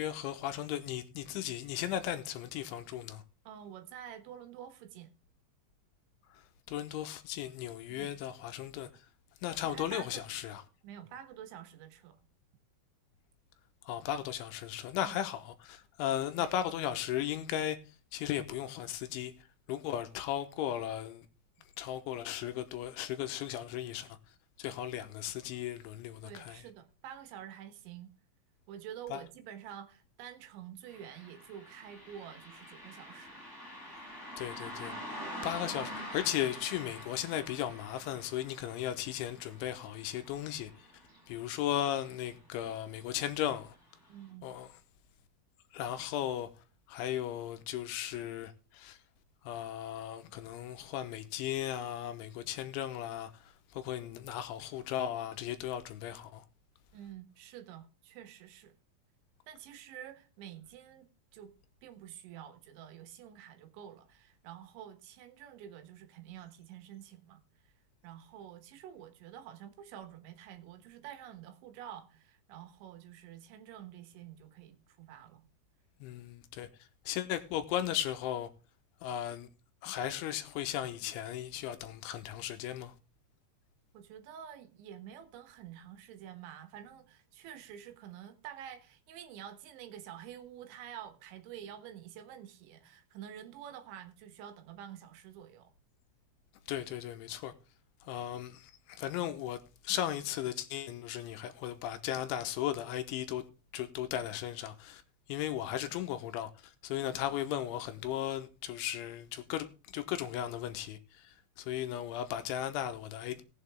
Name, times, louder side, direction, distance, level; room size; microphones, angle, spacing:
voice 1, 0.0-3.2 6.7-8.9 9.4-10.6 13.9-17.8 18.1-19.3 19.7-21.3 21.8-24.2 24.6-26.6 29.1-29.2 34.4-34.9 35.4-40.7 41.3-43.7 44.4-44.7 45.7-46.5 46.9-49.0 49.4-56.4 76.0-76.7 77.1-78.5 79.0-79.5 79.8-82.9 96.7-97.5 98.0-103.4 103.7-105.0 105.3-109.7 109.9-113.4, left 11 dB, 85° left, 3.3 m, -36 dB
voice 2, 3.5-5.1 7.9-8.1 9.6-10.2 10.8-12.3 15.0-15.2 16.4-16.6 26.2-28.1 28.7-33.4 35.4-35.5 44.1-44.5 56.9-58.8 59.5-61.5 61.8-67.7 68.0-75.5 83.9-95.7 107.3-107.4, right 10 dB, 80° right, 3.5 m, -48 dB
Car passing by, 30.9-41.7 42.0-42.1 43.0-43.2 43.7-43.8 44.3-44.4, equal, 5° right, 4.9 m, -46 dB
18.0 x 7.6 x 3.5 m
omnidirectional pair, 5.4 m